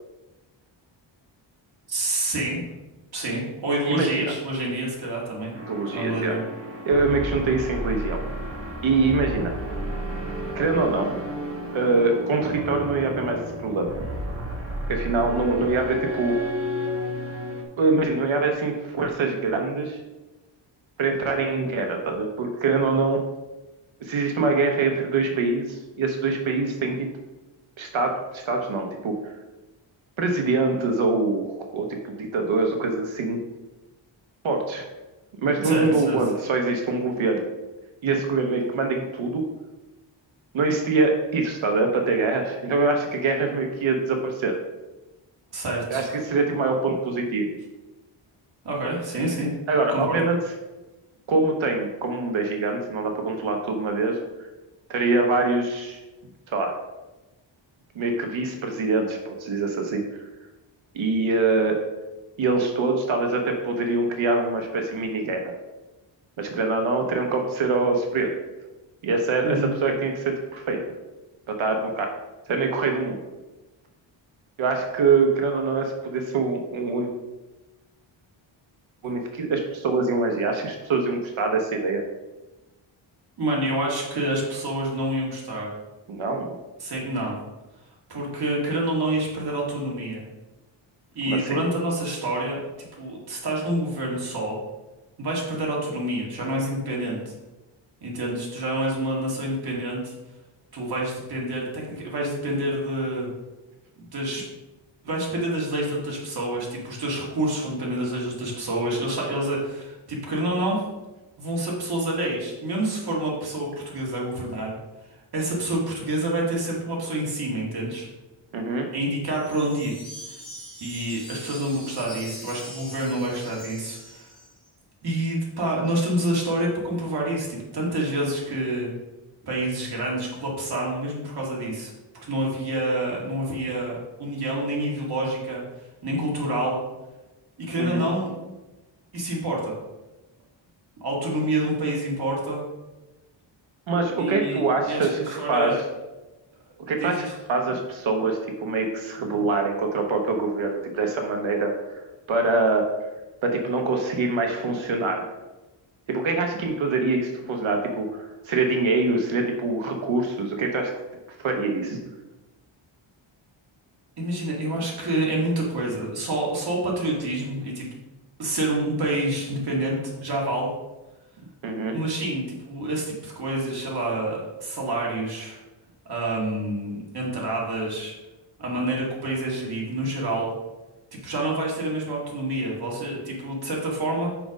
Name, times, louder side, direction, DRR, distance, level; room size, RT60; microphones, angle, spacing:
voice 1, 1.9-2.6 3.1-5.5 5.9-6.4 35.6-36.2 45.5-46.1 48.6-49.5 49.9-50.2 69.4-69.7 83.4-85.7 86.8-87.4 88.1-90.3 91.2-94.6 95.2-97.3 98.0-100.1 100.7-103.3 104.0-104.4 105.0-110.8 111.4-114.8 115.3-118.1 118.9-120.0 120.3-120.4 120.8-124.3 125.0-128.9 129.4-131.9 132.3-135.6 136.0-136.8 137.6-138.3 139.1-139.7 141.0-142.6 144.2-145.8 147.0-147.3 164.2-167.9 168.4-170.7 171.9-175.6 176.1-178.2 178.6-180.5 181.2-184.3, right 1 dB, 50° right, -3 dB, 2.1 m, -27 dB
sound 1, 5.5-17.6, equal, 30° right, 1.1 m, -32 dB
voice 2, 5.7-6.4 6.9-8.2 8.8-9.5 10.5-11.2 11.7-13.9 14.9-16.4 17.8-20.0 21.0-23.2 24.0-27.1 27.8-29.3 30.2-33.4 34.4-34.8 35.4-37.5 38.0-39.5 40.5-44.5 45.9-47.5 49.7-50.4 51.3-54.2 54.9-56.0 56.5-56.8 57.9-60.2 60.9-61.8 62.4-65.5 66.4-68.3 69.0-70.8 71.5-72.1 72.5-73.2 74.6-77.1 79.0-82.0 86.1-86.5 91.3-91.6 118.5-118.9 137.8-138.1 143.9-145.8 146.9-147.2 147.5-152.0 152.3-152.9 153.4-155.3 156.1-160.9 161.3-162.0 171.6-172.0, right 3 dB, 75° right, 3 dB, 1.0 m, -24 dB
Wind chime, 119.3-124.7, equal, 5° left, 2.4 m, -42 dB
5.8 x 5.0 x 5.3 m, 1.1 s
wide cardioid pair, 170°, 48 cm